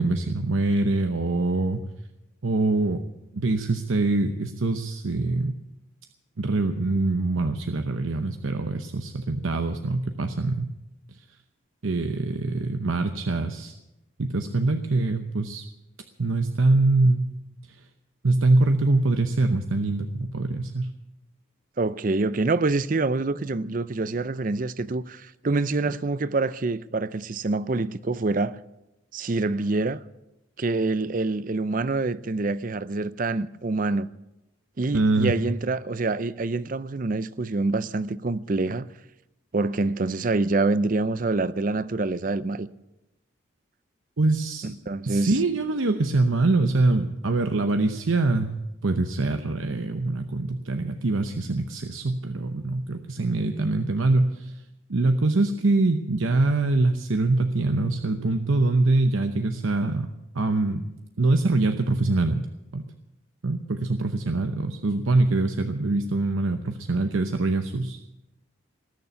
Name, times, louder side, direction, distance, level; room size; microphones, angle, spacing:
voice 1, 0.0-1.8 2.4-3.0 3.3-5.6 6.4-10.7 11.8-13.7 14.2-15.6 16.2-17.3 18.2-20.9 34.9-35.3 44.2-44.7 45.1-48.5 48.8-54.6 54.9-60.1 60.3-60.8 61.2-62.5 62.7-62.8 63.4-68.0, right 2 dB, 75° right, 0.8 m, -24 dB
voice 2, 21.8-28.6 29.1-30.0 30.6-34.1 34.8-38.8 39.5-42.7 44.9-45.4, right 3 dB, 40° right, 0.5 m, -26 dB
19.0 x 6.9 x 9.5 m
head